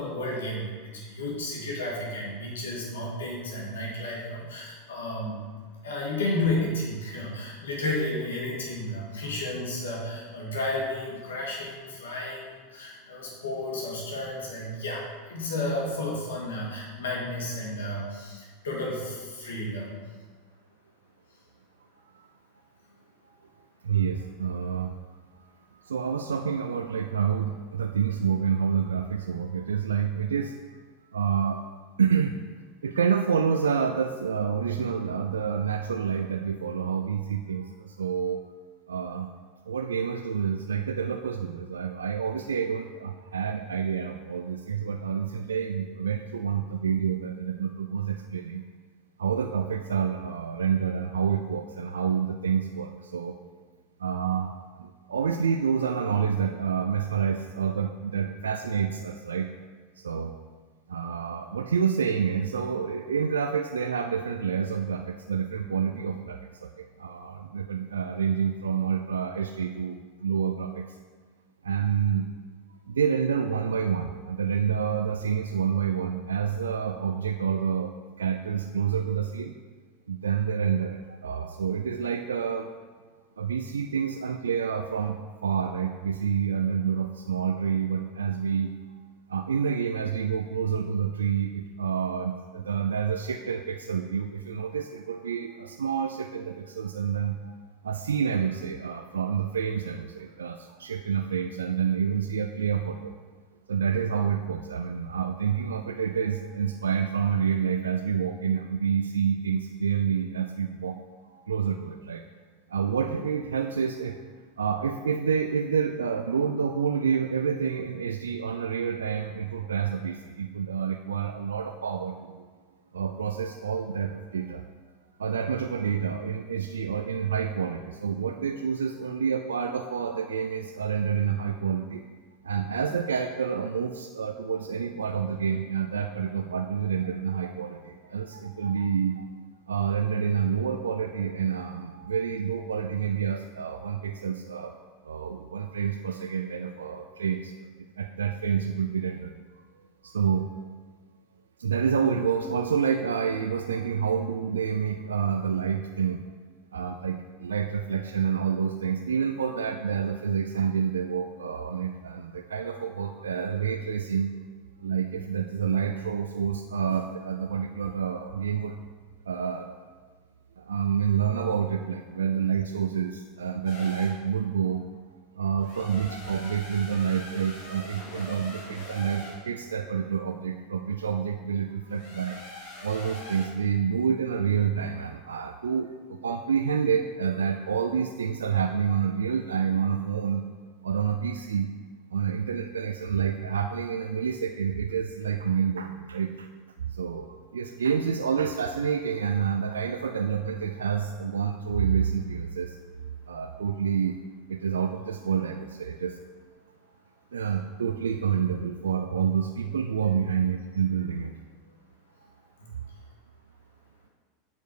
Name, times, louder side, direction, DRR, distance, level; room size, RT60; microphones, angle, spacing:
voice 1, 0.0-5.4 5.8-20.0 212.6-212.7, left 1 dB, 80° left, -2 dB, 2.0 m, -32 dB
voice 2, 23.8-24.9 25.9-30.5 31.1-31.6 32.0-32.4 32.8-38.4 38.9-39.3 39.7-48.6 49.2-53.4 54.0-59.5 60.0-60.3 60.9-71.0 71.6-72.3 72.9-77.9 78.2-79.5 80.1-82.7 83.4-88.7 89.3-97.5 97.8-103.1 103.7-111.0 111.3-112.2 112.7-114.2 114.6-122.5 122.9-124.6 125.2-132.0 132.4-139.3 139.7-144.7 145.0-149.3 150.0-150.6 151.6-156.2 156.7-164.3 164.8-168.8 169.3-169.7 170.6-174.9 175.4-182.4 182.8-190.5 190.8-191.7 192.1-196.5 196.9-202.8 203.3-204.2 204.5-206.2 207.3-211.3, right 7 dB, 90° right, 6 dB, 0.3 m, -28 dB
sound 1, 173.7-174.2 175.6-179.4 181.9-183.5, left 2 dB, 65° left, 1.9 m, -42 dB
7.9 x 4.6 x 4.8 m, 1.5 s
hypercardioid pair, 95°, 0 cm